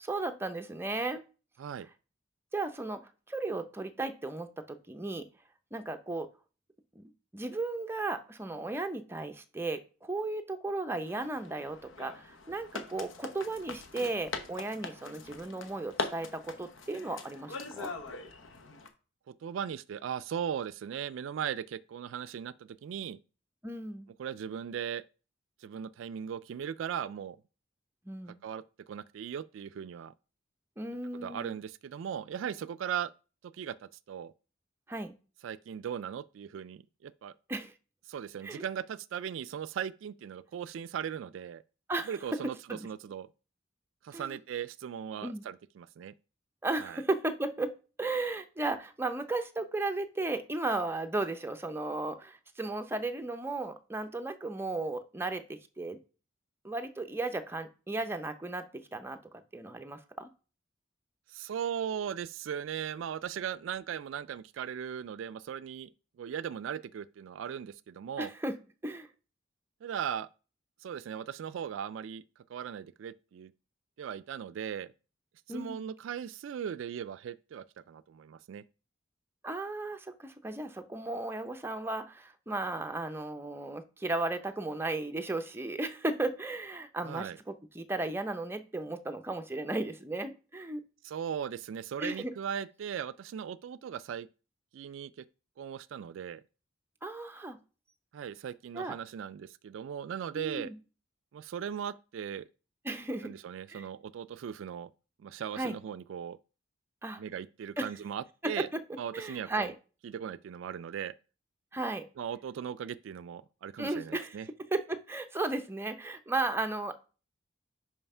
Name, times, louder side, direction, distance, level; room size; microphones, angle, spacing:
voice 1, 0.0-1.2 2.5-5.3 5.7-6.3 7.0-17.9 23.6-24.1 28.1-28.4 30.8-31.6 34.9-35.1 37.5-37.7 38.4-38.6 41.9-42.1 42.4-42.9 44.1-44.4 45.2-45.4 46.6-56.0 56.6-60.3 68.2-68.6 68.8-69.1 75.5-75.9 79.4-90.8 92.0-92.3 97.0-97.6 98.7-99.0 100.4-100.8 102.8-103.3 103.7-103.9 105.6-105.7 107.0-107.2 107.8-107.9 108.4-108.8 109.1-109.7 111.7-112.1 113.8-114.4 114.7-116.9, right 2 dB, 10° right, 0.6 m, -35 dB
sound 1, 11.1-18.9, left 3 dB, 80° left, 1.0 m, -42 dB
voice 2, 19.4-23.2 24.2-25.0 25.6-27.4 28.4-30.1 31.1-33.1 33.5-34.3 35.4-37.3 38.1-41.6 42.0-43.3 44.0-46.1 46.8-47.0 61.3-65.9 66.2-68.3 69.8-70.3 70.8-72.2 72.5-73.5 74.0-74.9 75.5-78.6 87.0-87.4 91.0-94.3 94.7-95.2 95.6-96.4 98.1-100.7 101.3-102.5 103.2-104.9 105.2-106.4 107.2-108.7 109.0-109.7 110.0-111.1 112.2-114.5, right 8 dB, 75° right, 0.3 m, -38 dB
5.5 x 4.9 x 5.5 m
head